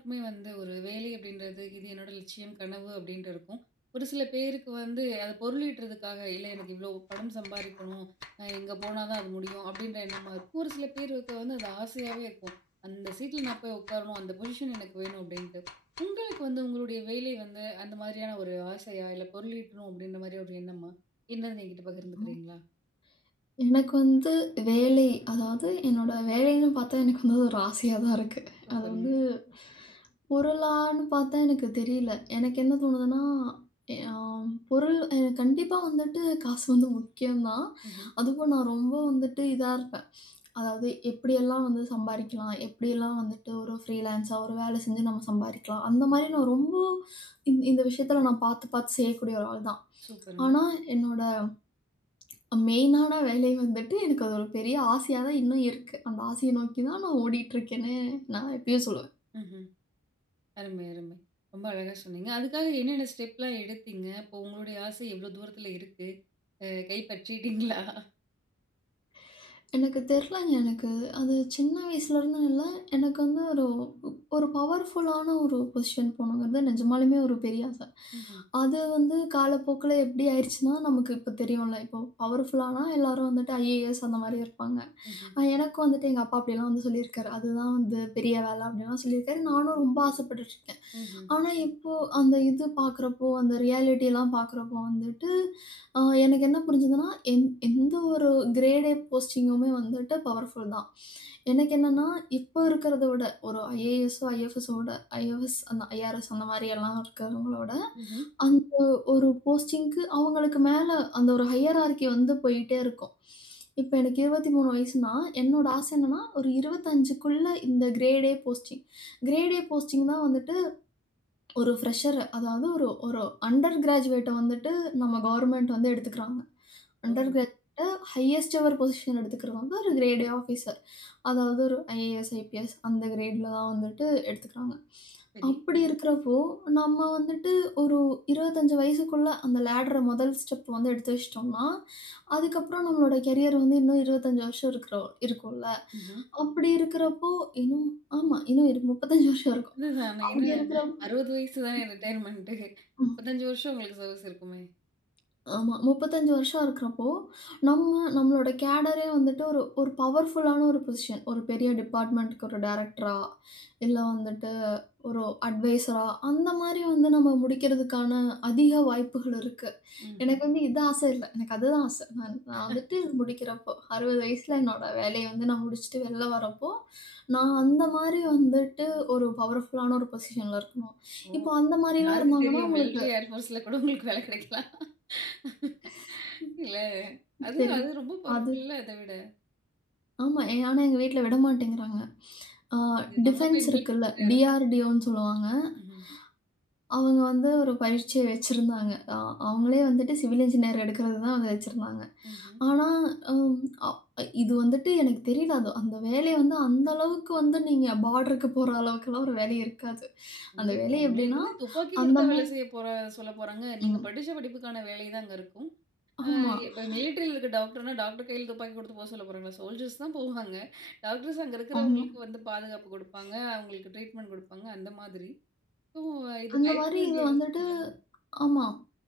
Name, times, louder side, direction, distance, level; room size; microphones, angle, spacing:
voice 1, 0.0-3.6 3.9-8.1 8.4-12.5 12.8-15.6 16.0-20.9 21.3-22.6 28.7-29.2 37.8-38.1 50.1-50.6 59.3-59.7 60.6-61.2 61.5-66.2 66.6-68.0 78.1-78.4 85.0-85.3 90.9-91.3 107.9-108.3 127.1-127.4 135.3-135.6 145.9-146.2 149.8-152.7 153.2-154.7 170.0-170.4 172.5-172.8 181.2-181.5 182.0-184.6 185.1-185.7 186.1-189.3 193.1-193.8 194.2-194.4 195.8-196.1 202.2-202.6 210.5-215.7 216.2-225.3 225.9-228.0, right 2 dB, 20° right, 1.6 m, -36 dB
sound 1, 6.3-6.6 7.1-8.0 8.2-10.4 10.7-12.2 12.5-12.6 13.1-13.6 13.9-16.4, left 4 dB, 50° left, 1.0 m, -44 dB
voice 2, 23.6-30.0 30.3-33.6 33.9-50.1 50.4-51.6 52.5-59.1 69.2-120.8 121.6-127.5 127.8-135.2 135.4-149.7 150.0-150.9 153.0-153.2 155.5-183.1 186.4-186.6 187.4-187.9 188.3-188.6 190.2-196.3 196.9-212.5 213.8-214.1 216.2-216.6 216.9-217.0 221.7-222.1 226.5-227.9 228.3-228.8, left 1 dB, 25° left, 0.5 m, -27 dB
9.2 x 6.5 x 2.7 m
head